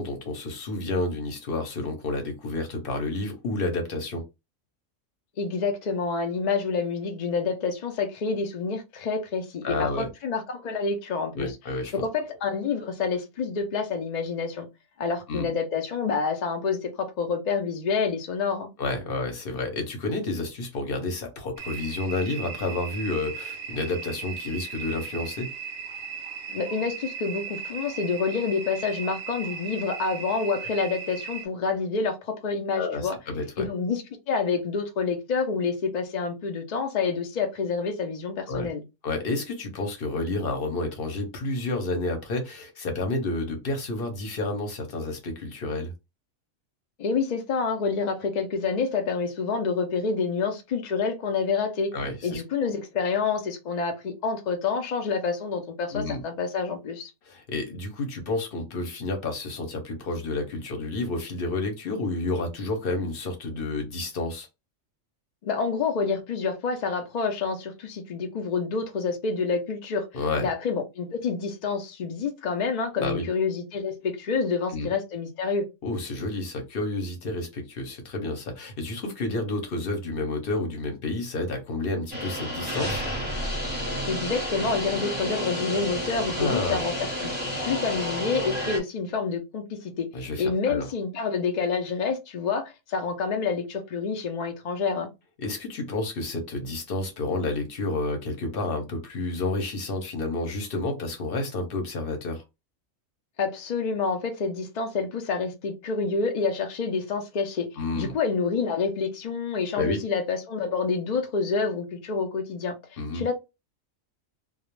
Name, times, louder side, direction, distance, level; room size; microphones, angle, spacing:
voice 1, 0.0-4.2 9.6-10.1 11.3-12.0 15.3-15.5 18.8-25.5 32.7-33.7 38.5-38.7 39.0-45.9 51.9-52.4 55.9-56.2 57.3-64.5 70.1-70.5 73.0-73.2 74.7-74.9 75.8-83.0 86.4-86.8 90.1-90.9 95.4-102.4 107.8-108.1 109.8-110.0 113.0-113.2, left 2 dB, 50° left, 0.8 m, -30 dB
voice 2, 5.4-11.5 11.9-14.7 15.0-18.7 26.5-33.2 33.6-38.8 47.0-51.9 52.2-57.1 65.4-70.1 70.4-75.7 84.0-86.9 87.2-95.1 103.4-107.7 108.0-112.7 113.1-113.3, left 5 dB, 85° left, 0.3 m, -28 dB
sound 1, 21.6-31.5, right 6 dB, 60° right, 0.6 m, -37 dB
sound 2, 82.1-88.8, equal, 10° right, 0.6 m, -31 dB
2.3 x 2.0 x 3.0 m
omnidirectional pair, 1.4 m